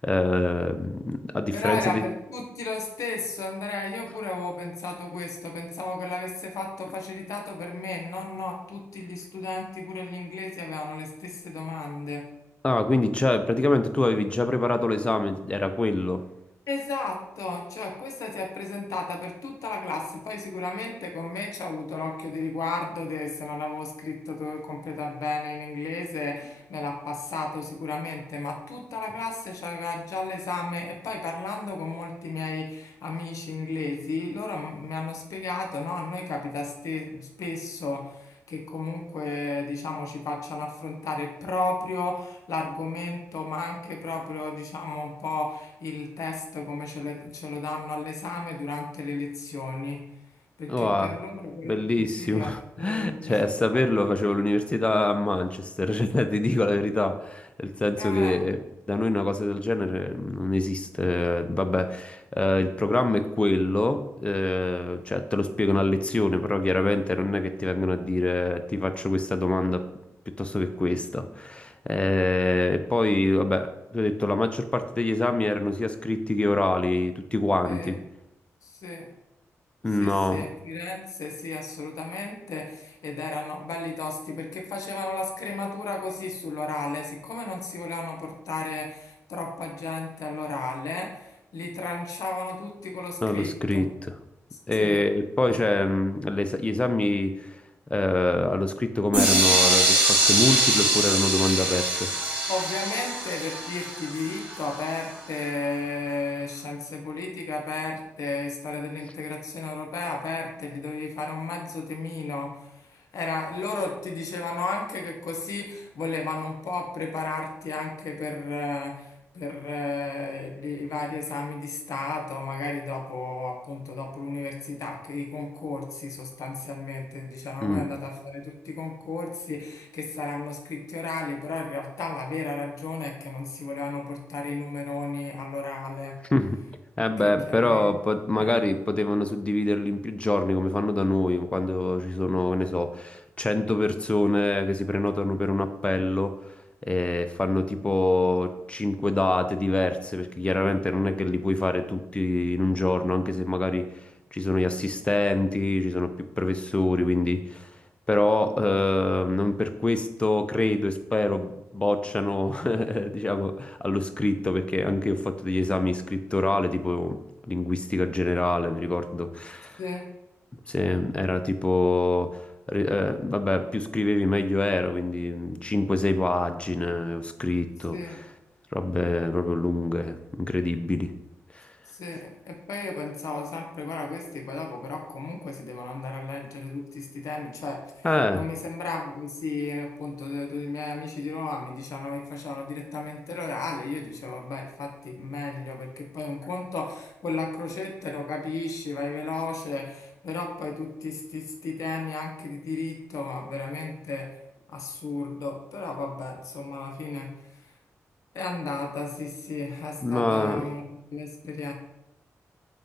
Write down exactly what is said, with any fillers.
Eh, a differenza Raga, per di... tutti lo stesso, Andrea, io pure avevo pensato questo, pensavo che l'avesse fatto facilitato per me, no, no, tutti gli studenti, pure gli inglesi, avevano le stesse domande. Ah, quindi cioè, praticamente tu avevi già preparato l'esame, era quello. Esatto, cioè questa si è presentata per tutta la classe, poi sicuramente con me ci ha avuto l'occhio di riguardo, che se non avevo scritto to- completa bene in inglese me l'ha passato sicuramente, ma tutta la classe aveva già l'esame e poi parlando con molti miei amici inglesi, loro m- mi hanno spiegato, no, a noi capita ste- spesso che comunque diciamo ci facciano affrontare proprio l'argomento, ma anche proprio diciamo un po' il test come ce, le- ce lo danno all'esame durante le lezioni, perché per Wow, loro per tutti bellissimo. sia... Cioè, a saperlo facevo l'università a Manchester, cioè, ti dico la verità, nel senso Eh, che da noi una cosa del genere non esiste. Vabbè, eh, il programma è quello, eh, cioè te lo spiegano a lezione, però chiaramente non è che ti vengono a dire ti faccio questa domanda piuttosto che questa. Eh, E poi, vabbè, ti ho detto, la maggior parte degli esami erano sia scritti che orali, tutti quanti. sì, sì. Sì, sì, a No. Firenze sì, assolutamente, ed erano belli tosti perché facevano la scrematura così sull'orale, siccome non si volevano portare troppa gente all'orale, li tranciavano tutti con lo No, l'ho scritto. scritto. Sì. E poi c'è mh, le- gli esami eh, allo scritto come erano le risposte multiple oppure erano domande aperte? Ovviamente per dirti diritto aperte, scienze politiche aperte, storia dell'integrazione europea aperte, gli dovevi fare un mezzo temino. Era- loro ti dicevano anche che così volevano un po' prepararti anche per, eh, per, eh, i vari esami di Stato, magari dopo, appunto, dopo l'università, che i concorsi sostanzialmente, dicevano voi andate a Mm. fare tutti i concorsi che saranno scritti orali, però in realtà la vera ragione è che non si volevano portare i numeroni all'orale, Eh perché beh, però po- chiaramente... magari potevano suddividerli in più giorni come fanno da noi, quando ci sono, che ne so, cento persone che si prenotano per un appello e fanno tipo cinque date diverse, perché chiaramente non è che li puoi fare tutti in un giorno, anche se magari ci sono gli assistenti, ci sono più professori, quindi però eh, non per questo credo e spero bocciano, diciamo, allo scritto, perché anche io ho fatto degli esami scritto orale, tipo linguistica generale, mi ricordo. Sì. Se era tipo, eh, vabbè, più scrivevi meglio era, quindi cinque sei pagine ho scritto, Sì. robe proprio lunghe, incredibili. Sì, e poi io pensavo sempre, guarda, questi poi dopo però comunque si devono andare a leggere tutti questi temi, cioè non mi Eh, sembrava così, appunto, de- de- i miei amici di Roma mi dicevano che facevano direttamente l'orale, io dicevo, vabbè, infatti meglio, perché poi un conto quella a crocette lo capisci, vai veloce, però poi tutti sti, sti temi anche di diritto, ma veramente assurdo, però vabbè, insomma, alla fine è andata, sì, sì, è stata ma un'esperienza.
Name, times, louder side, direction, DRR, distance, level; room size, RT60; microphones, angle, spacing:
voice 1, 0.0-2.0 12.6-16.2 50.7-51.1 51.6-58.6 58.9-69.8 70.4-78.0 79.8-80.5 93.2-93.9 94.7-97.6 97.9-102.1 127.6-127.9 136.3-136.6 137.0-146.3 146.8-153.9 154.3-157.6 158.1-167.2 167.5-169.8 170.7-178.0 178.7-181.1 181.5-181.6 188.0-188.4 210.0-210.6, left 2 dB, 20° left, 9 dB, 0.3 m, -25 dB
voice 2, 1.5-12.3 16.7-50.1 50.6-53.4 58.0-58.4 77.6-78.0 78.6-79.1 80.0-93.9 94.5-95.0 95.5-95.6 102.5-136.2 137.2-137.9 138.4-138.5 169.8-170.0 177.9-178.2 181.9-204.3 204.7-207.3 207.6-207.7 208.3-211.7, left 3 dB, 85° left, 3 dB, 0.6 m, -34 dB
sound 1, 99.1-105.0, right 1 dB, 20° right, 1.3 m, -23 dB
3.8 x 3.5 x 2.6 m, 0.89 s
cardioid pair, 75°, 6 cm